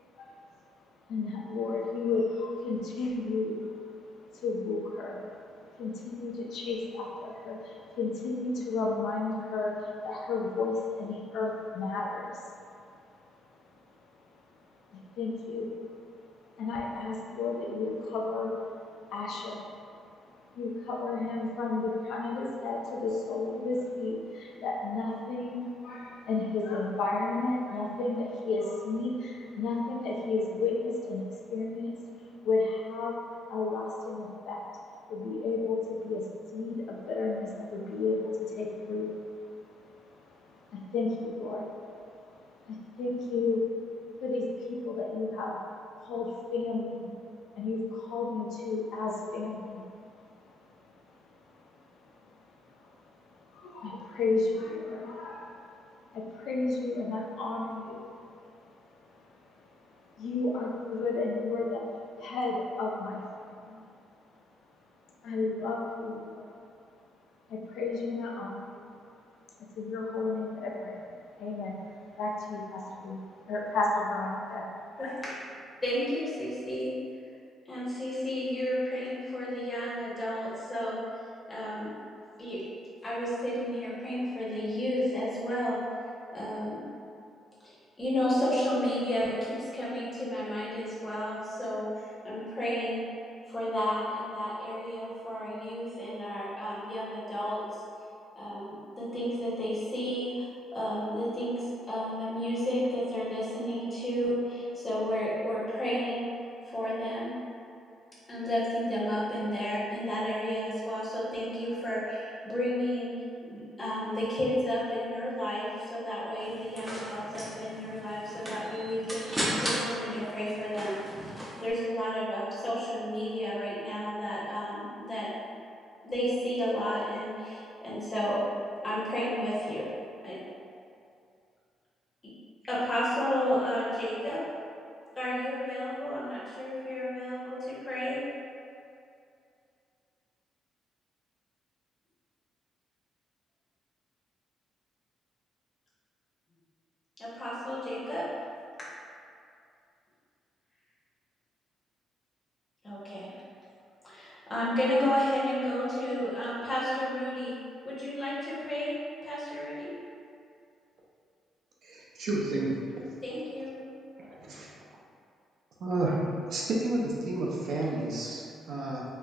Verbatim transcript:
And that, Lord, you would continue to woo her, continue to chase after her, continue to remind her that her voice in the earth matters. I thank you. And I ask, Lord, that you would cover Asher. You would cover him from the crown of his head to the sole of his feet, that nothing in his environment, nothing that he has seen, nothing that he has witnessed and experienced would have a lasting effect, would be able to be a seed of bitterness that would be able to take root. I thank you, Lord. I thank you for these people that you have called family and you've called me to as family. I praise you, Lord. I praise you and I honor you. You are good and you are the head of my family. I love you. I praise you and I honor you. It's in your holy name that I pray. Amen. Back to you, Pastor, or Pastor Veronica. Thank you, Cece. And Cece, you're praying for the young adults. So um, you, I was sitting here praying for the youth as well. Um, you know, social media keeps coming to my mind as well. So I'm praying for that in that area for our youth and our um, young adults. Um, the things that they see, um, the things, um, the music that they're listening to. So we're we're praying for them and lifting them up in there in that area as well. So thank you for bringing um, the kids up in your life, so that way the young adults up in your life, so that way we can continue to pray for them. There's a lot of uh, social media right now that um, that they see a lot, and and so I'm praying with you. I, Apostle uh, Jacob, are you available? I'm not sure if you're available to pray. Apostle Jacob? Okay. I'm going to go ahead and go to um, Pastor Rudy. Would you like to pray, Pastor Rudy? Sure thing. Thank you. Uh, sticking with the theme of families, uh,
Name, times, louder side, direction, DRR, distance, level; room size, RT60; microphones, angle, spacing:
voice 1, 1.1-3.8 4.3-5.5 5.8-12.4 14.9-15.7 16.6-18.5 19.1-19.7 20.5-32.0 32.4-33.2 33.5-34.6 35.1-36.2 36.5-40.4 40.7-41.7 42.0-43.6 44.2-45.6 46.0-47.1 47.6-49.9 52.2-52.4 52.8-52.9 53.5-55.7 56.1-58.1 60.2-61.9 62.2-63.3 63.6-63.8 65.2-66.4 67.5-68.8 69.8-71.0 71.4-75.2, left 3 dB, 70° left, -1 dB, 0.3 m, -33 dB
voice 2, 75.0-75.3 75.8-76.9 77.7-81.0 81.5-81.9 82.4-82.6 83.0-85.8 86.3-86.8 87.6-93.0 93.5-97.8 98.4-106.3 106.6-107.4 108.3-113.1 113.4-121.0 121.6-125.3 126.0-128.6 128.8-129.9 130.2-130.4 132.7-134.4 135.2-138.2 147.2-148.2 152.8-153.3 154.0-157.5 157.8-158.9 159.2-159.9 163.2-163.8, equal, 15° left, -9 dB, 0.9 m, -32 dB
Sticky Footsteps + door opening with beeping sound., 116.4-121.7, equal, 10° right, 0.6 m, -36 dB
voice 3, 161.8-163.1 164.2-164.7 165.8-169.0, right 2 dB, 55° right, -4 dB, 0.5 m, -31 dB
4.2 x 2.1 x 2.3 m, 2.5 s
cardioid pair, 165°, 0 cm